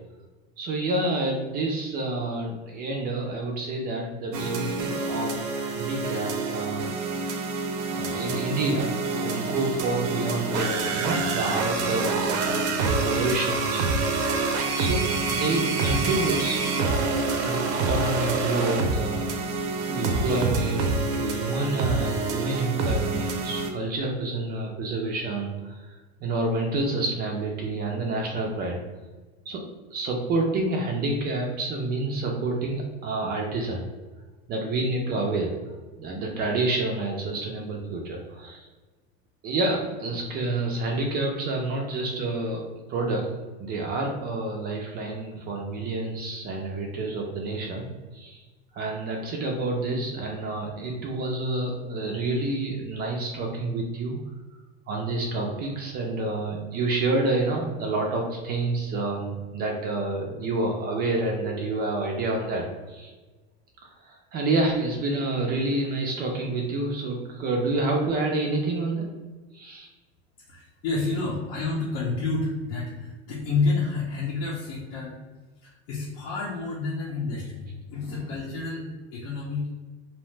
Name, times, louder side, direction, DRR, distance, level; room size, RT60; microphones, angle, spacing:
voice 1, 0.6-6.9 7.9-13.8 14.8-16.7 17.4-19.3 19.9-28.8 29.5-29.6 29.9-33.8 34.5-35.5 36.0-38.7 39.4-42.6 42.9-43.3 43.6-48.4 48.7-54.2 54.9-63.1 63.8-69.1 69.5-69.9, right 2 dB, 30° right, 0 dB, 0.4 m, -28 dB
sound 1, 4.3-23.7, right 3 dB, 80° right, 0.6 m, -27 dB
voice 2, 70.5-75.2 75.6-79.8, left 3 dB, 55° left, -5 dB, 0.7 m, -29 dB
2.7 x 2.1 x 3.1 m, 1.2 s
supercardioid pair, 130°, 34 cm